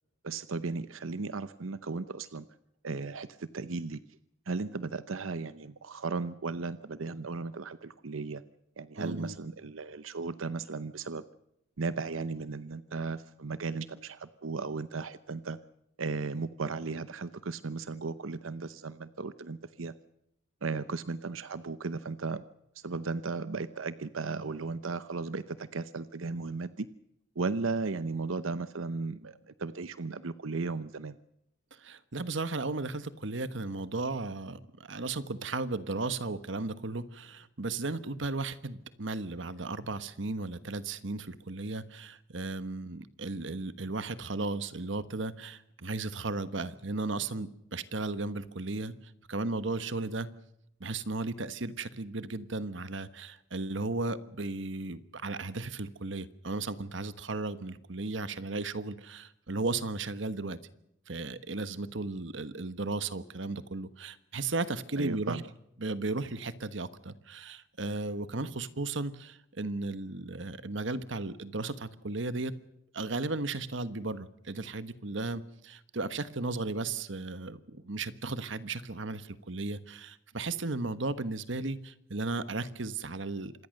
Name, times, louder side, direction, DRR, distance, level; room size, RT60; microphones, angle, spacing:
voice 1, 0.2-2.5 2.8-4.0 4.5-8.4 8.8-11.2 11.8-15.6 16.0-19.9 20.6-22.4 22.7-26.9 27.4-31.2 65.0-65.4, right 4 dB, 90° right, 14 dB, 0.8 m, -36 dB
voice 2, 9.0-9.4 31.7-48.9 49.3-50.3 50.8-60.6 61.1-65.4 65.8-72.5 72.9-83.5, right 3 dB, 65° right, 13 dB, 1.3 m, -35 dB
27.0 x 21.0 x 6.6 m, 0.79 s
head